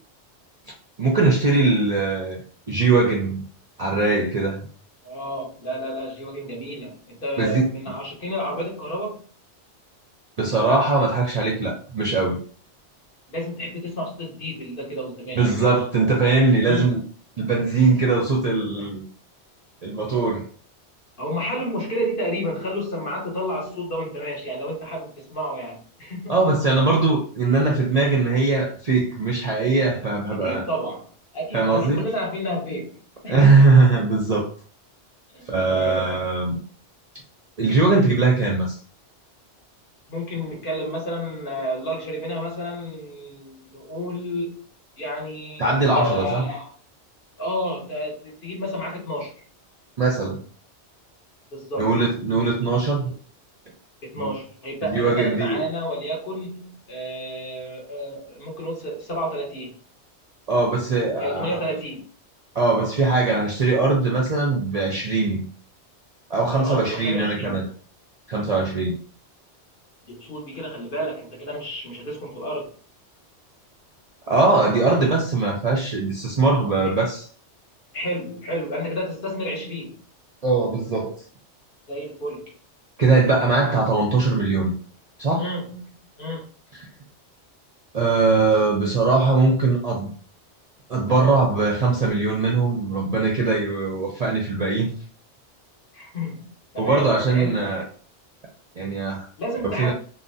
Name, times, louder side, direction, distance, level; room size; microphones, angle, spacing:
voice 1, 1.0-2.4 2.7-3.4 3.8-4.7 7.4-7.7 10.4-12.4 15.4-17.0 17.4-19.0 19.8-20.4 26.3-30.7 31.5-32.0 33.3-34.5 35.5-36.6 37.6-38.8 45.6-46.5 50.0-50.4 51.8-53.1 54.2-54.3 54.8-55.6 60.5-61.6 62.5-65.5 66.3-67.7 68.3-69.0 74.3-77.3 80.4-81.1 83.0-84.8 85.2-85.5 87.9-90.1 90.9-94.9 96.8-97.8 98.8-99.3 99.8-99.9, right 3 dB, 45° right, 0.5 m, -20 dB
voice 2, 5.0-9.2 13.3-15.5 16.6-16.9 21.2-26.4 30.3-31.1 31.3-33.0 33.2-33.7 35.3-35.4 35.7-36.1 40.1-44.6 45.0-46.7 47.4-49.3 51.5-51.9 54.0-59.7 61.2-62.0 66.5-67.6 70.1-72.7 77.9-80.0 81.9-82.5 85.3-85.9 86.2-86.4 95.9-97.6 99.4-99.9, equal, 50° left, 1.1 m, -30 dB
3.7 x 2.0 x 2.6 m
omnidirectional pair, 1.2 m